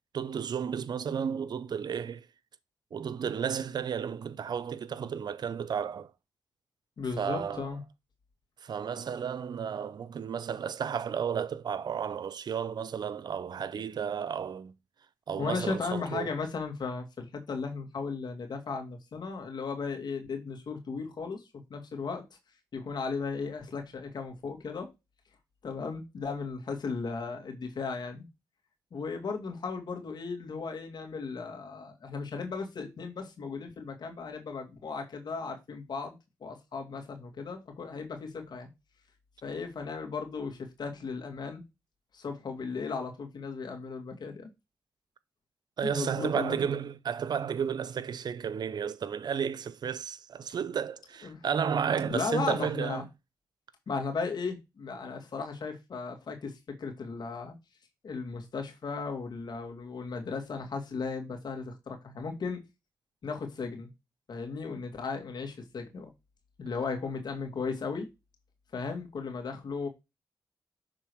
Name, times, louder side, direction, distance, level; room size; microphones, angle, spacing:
voice 1, 0.1-2.3 2.9-6.1 7.2-7.7 8.6-14.7 15.3-16.3 45.8-53.1, right 7 dB, 70° right, 0.6 m, -32 dB
voice 2, 7.0-7.8 15.4-21.4 21.7-22.3 22.7-24.9 25.6-28.3 28.9-38.7 39.4-41.6 42.1-44.5 45.8-46.6 51.2-51.4 52.1-53.0 53.9-57.5 58.0-62.6 63.2-63.9 64.3-66.1 66.6-68.1 68.7-69.9, left 4 dB, 70° left, 2.3 m, -36 dB
6.8 x 3.7 x 4.7 m
supercardioid pair, 45°, 8 cm